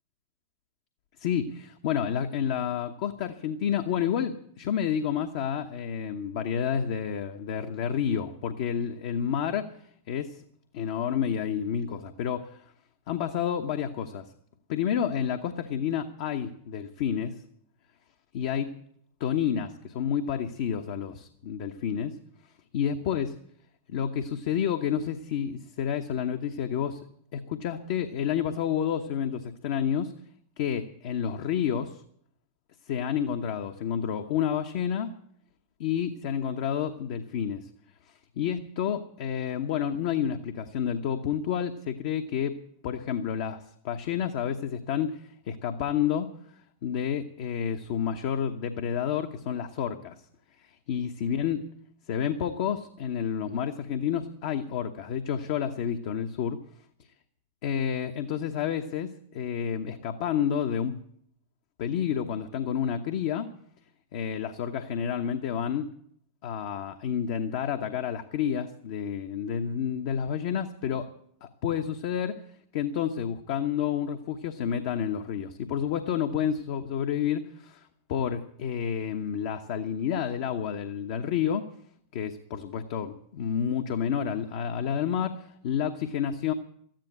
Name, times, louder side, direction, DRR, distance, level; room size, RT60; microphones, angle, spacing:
voice 1, 1.2-9.8 10.1-10.4 10.7-12.6 13.1-14.3 14.7-17.3 18.3-18.7 19.2-22.2 22.7-23.3 23.9-27.0 27.3-30.1 30.6-32.0 32.9-35.1 35.8-37.7 38.4-46.3 46.8-50.2 50.6-51.6 52.1-56.6 57.6-61.0 61.8-63.5 64.1-65.9 66.4-71.1 71.4-72.4 72.7-81.7 82.1-86.5, left 8 dB, 50° left, 5 dB, 1.1 m, -30 dB
14.0 x 10.5 x 9.7 m, 0.65 s
figure-of-eight pair, 90°, 0 cm